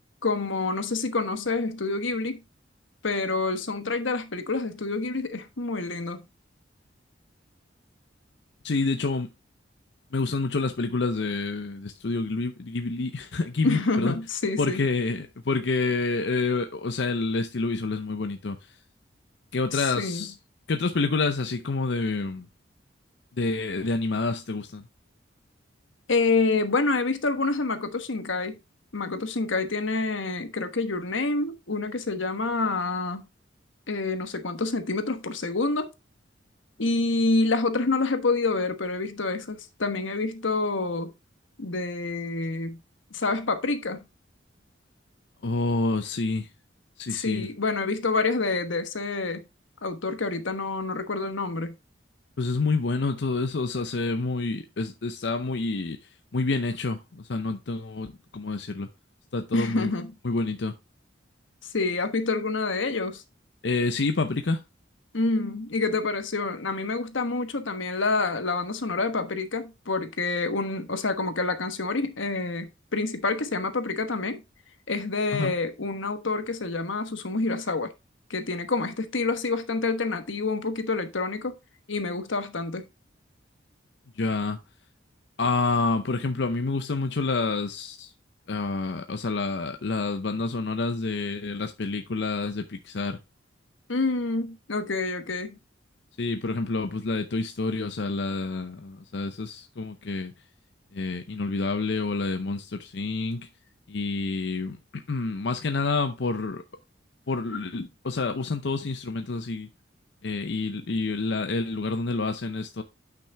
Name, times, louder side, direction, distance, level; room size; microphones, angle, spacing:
voice 1, 0.2-2.4 3.0-6.2 13.6-14.8 19.7-20.3 26.1-28.6 28.9-33.2 33.9-35.9 36.8-41.1 41.6-42.8 43.1-44.0 47.1-49.4 49.8-51.7 59.5-60.1 61.7-63.2 65.1-74.4 74.9-77.9 78.3-81.5 81.9-82.9 93.9-95.6, left 3 dB, 90° left, 1.2 m, -27 dB
voice 2, 8.6-9.3 10.1-14.1 14.6-18.8 19.5-20.3 20.7-22.5 23.4-24.8 45.4-46.5 47.0-47.5 52.4-58.9 59.3-59.9 60.2-60.8 63.6-64.6 75.3-75.5 84.2-84.6 85.4-88.1 88.5-93.2 96.2-100.3 100.9-103.5 103.9-106.6 107.3-109.7 110.2-112.8, left 3 dB, 65° left, 0.6 m, -28 dB
8.6 x 6.1 x 3.4 m
head